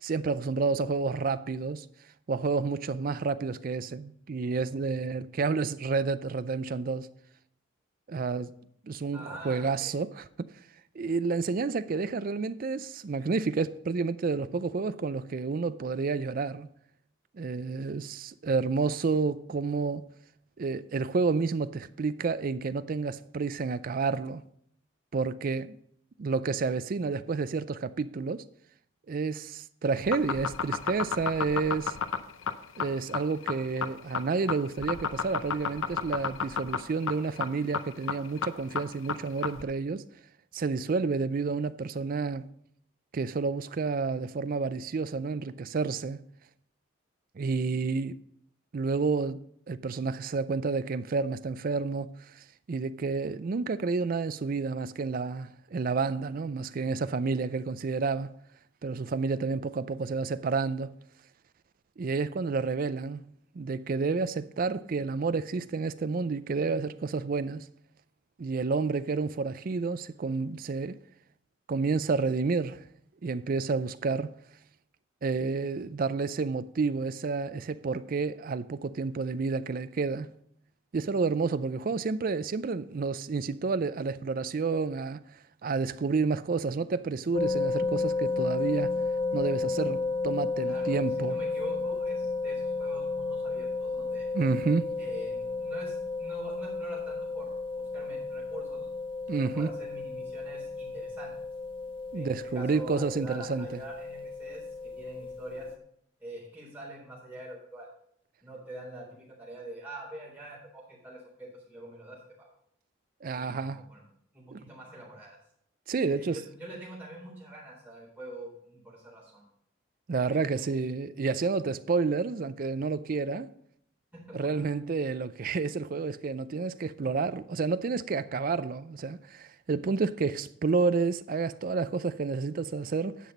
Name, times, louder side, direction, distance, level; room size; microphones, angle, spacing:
voice 1, 0.0-1.9 2.3-7.1 8.1-8.5 8.8-10.5 11.0-16.7 17.3-20.1 20.6-24.4 25.1-25.8 26.2-28.4 29.1-32.0 32.8-40.0 40.5-42.5 43.1-46.2 47.4-48.1 48.7-49.4 49.7-52.1 52.4-58.3 58.8-60.9 62.0-63.2 63.5-67.7 68.4-71.0 71.7-72.8 73.2-74.3 75.2-80.3 80.9-85.2 85.6-89.0 89.3-91.4 94.3-94.9 99.3-99.7 102.1-103.8 113.2-113.8 114.5-114.6 115.9-116.4 120.1-123.5 124.3-133.3, right 4 dB, 45° right, 0.4 m, -30 dB
voice 2, 9.1-10.0 90.6-94.3 95.0-98.9 99.3-101.3 102.1-105.7 106.2-107.9 108.4-112.5 113.3-114.0 114.3-115.4 116.0-119.4 120.2-120.6 124.1-124.6, right 1 dB, 10° right, 3.8 m, -45 dB
sound 1, 30.0-39.6, left 6 dB, 70° left, 0.6 m, -31 dB
sound 2, 87.3-105.8, left 3 dB, 25° left, 0.4 m, -33 dB
10.0 x 5.9 x 5.3 m
head